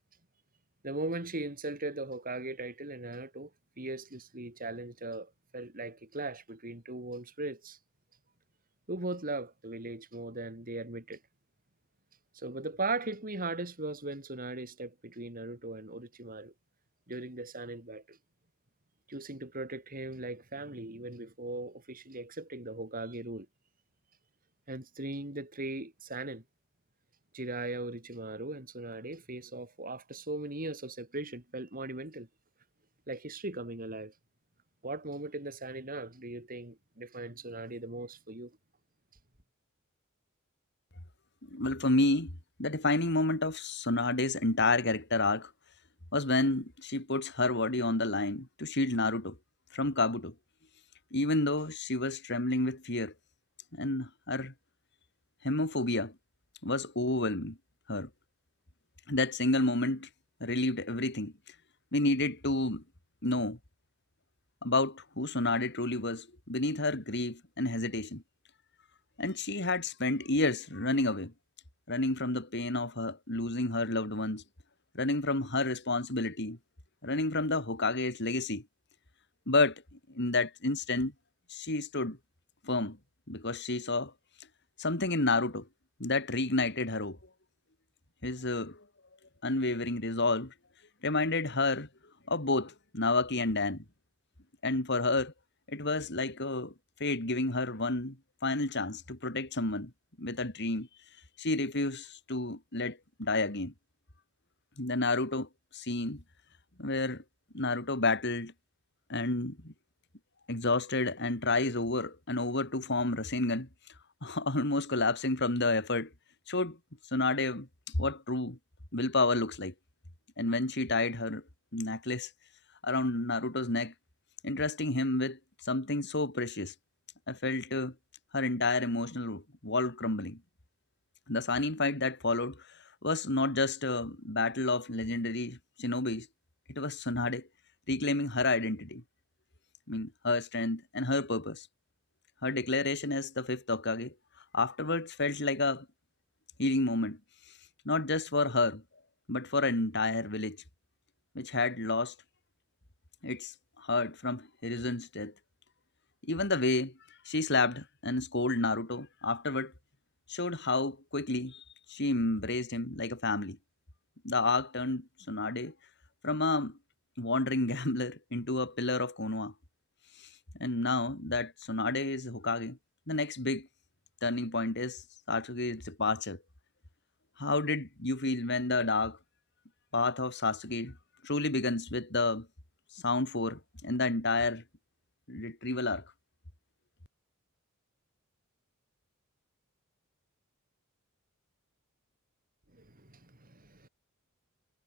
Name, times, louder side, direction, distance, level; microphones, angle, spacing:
voice 1, 0.8-3.5 3.8-7.8 8.9-11.2 12.3-16.5 17.1-18.2 19.1-23.5 24.7-26.4 27.3-32.3 33.1-34.1 34.8-38.6 192.7-193.9, right 2 dB, 45° right, 6.1 m, -39 dB
voice 2, 41.5-42.3 42.6-45.5 46.1-49.4 49.7-50.3 51.1-53.1 53.7-54.5 55.4-56.1 56.6-57.6 57.9-58.1 59.1-60.1 60.4-61.3 61.9-62.8 63.2-63.6 64.6-68.2 69.2-71.3 71.9-74.4 74.9-76.6 77.0-78.6 79.5-79.8 80.1-81.1 81.5-82.2 82.6-83.0 83.3-84.1 84.8-85.7 86.0-87.2 88.2-88.8 89.4-90.5 91.0-91.9 92.3-93.8 94.6-95.3 95.7-96.7 97.0-98.2 98.4-99.9 100.2-100.9 101.4-103.7 104.8-105.5 105.7-106.2 106.8-107.2 107.5-108.5 109.1-109.7 110.5-113.7 114.2-116.1 116.5-116.8 117.1-117.7 118.0-118.6 118.9-119.7 120.4-121.4 121.7-122.3 122.8-123.9 124.4-126.7 127.3-127.9 128.3-130.4 131.3-132.6 133.0-136.3 136.7-137.5 137.9-139.0 139.9-141.7 142.4-144.1 144.5-145.9 146.6-147.2 147.8-148.8 149.3-150.6 151.3-152.1 153.2-155.3 156.2-156.9 157.3-159.7 160.3-161.6 161.9-163.6 164.2-165.7 166.2-166.8 167.2-169.5 170.6-172.8 173.1-173.7 174.2-175.0 175.3-176.4 177.4-179.2 179.9-180.9 181.2-182.5 183.0-184.6 185.3-186.0, left 2 dB, 55° left, 4.1 m, -30 dB
head